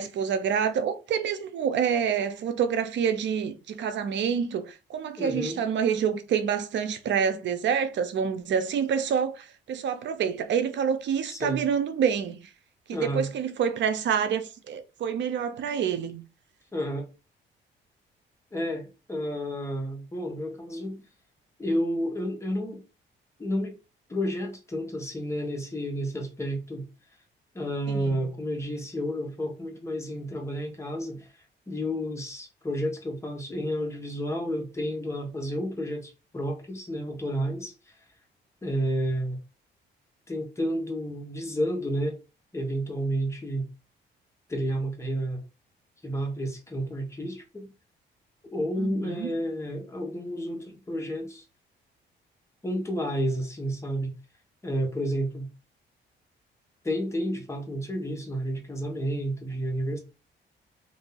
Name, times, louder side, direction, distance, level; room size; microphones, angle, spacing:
voice 1, 0.0-12.4 12.9-16.3 27.9-28.2 48.8-49.3, right 7 dB, 65° right, 0.6 m, -27 dB
voice 2, 5.2-5.6 11.3-11.6 12.9-13.3 16.7-17.1 18.5-21.0 21.6-22.8 23.4-23.7 24.1-26.9 27.5-31.3 31.7-37.9 38.6-39.4 40.3-42.2 42.5-43.7 44.5-45.4 46.0-47.7 48.4-51.4 52.6-54.2 54.6-55.5 56.8-60.0, equal, 15° left, 1.2 m, -31 dB
2.7 x 2.6 x 3.9 m
cardioid pair, 90°, 20 cm